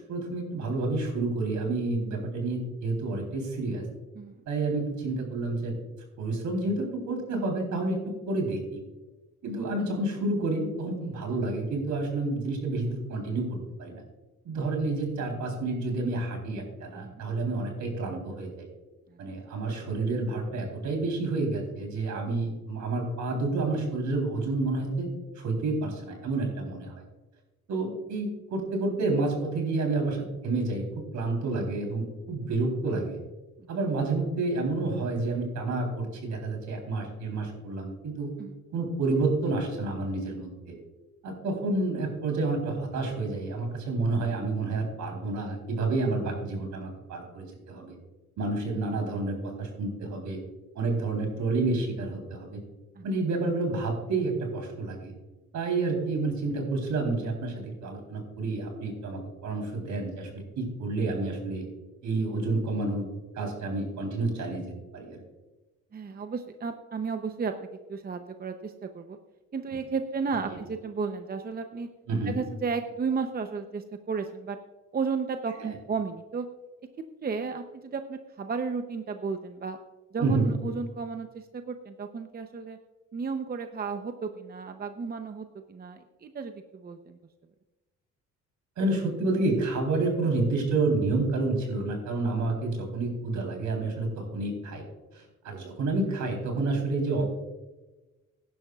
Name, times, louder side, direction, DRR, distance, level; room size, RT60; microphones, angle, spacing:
voice 1, 0.1-3.9 4.5-5.7 6.2-8.0 8.3-8.8 9.4-14.0 14.5-18.7 19.2-25.1 25.4-26.9 27.7-30.8 31.1-33.2 33.7-38.3 38.7-40.8 41.2-47.9 48.4-50.4 50.8-52.6 53.0-55.1 55.5-61.7 62.0-63.1 63.4-64.6 64.9-65.2 70.5-70.6 72.1-72.4 75.6-75.7 80.2-80.5 88.8-94.9 95.1-97.2, right 3 dB, 70° right, 2 dB, 3.7 m, -29 dB
voice 2, 65.9-69.2 69.5-71.9 72.3-74.6 74.9-76.5 77.2-79.8 80.1-82.8 83.1-87.2, right 5 dB, 30° right, 7 dB, 0.7 m, -33 dB
17.0 x 10.5 x 2.4 m, 1.1 s
cardioid pair, 90°, 30 cm